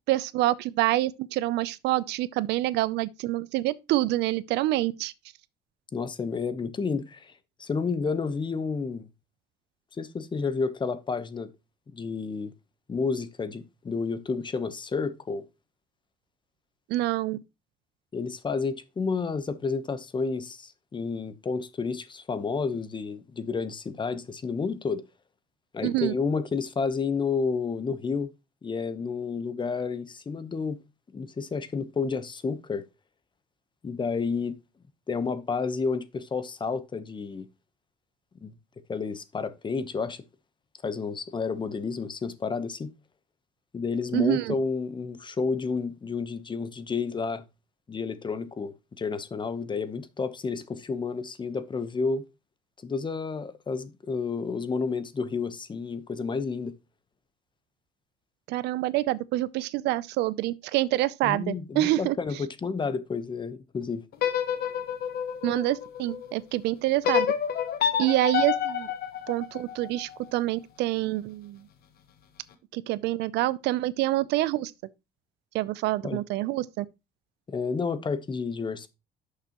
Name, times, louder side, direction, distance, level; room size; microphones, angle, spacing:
voice 1, 0.1-5.1 16.9-17.4 25.8-26.1 44.1-44.5 58.5-62.2 65.4-67.3 68.0-68.9 69.3-71.7 72.7-74.7 75.5-76.9, right 16 dB, 85° right, 0.6 m, -26 dB
voice 2, 5.9-7.3 7.6-9.1 10.0-11.5 11.9-12.5 12.9-15.4 18.1-25.0 25.7-28.3 28.6-30.8 31.1-32.8 33.8-34.6 35.1-37.5 38.4-38.6 38.9-40.2 40.8-42.9 43.7-47.4 47.9-52.2 52.8-56.8 61.2-64.0 76.0-76.2 77.5-78.9, left 5 dB, 30° left, 1.0 m, -30 dB
sound 1, 64.1-66.3 67.0-70.2, left 9 dB, 65° left, 1.4 m, -28 dB
11.0 x 6.7 x 3.0 m
cardioid pair, 110°, 17 cm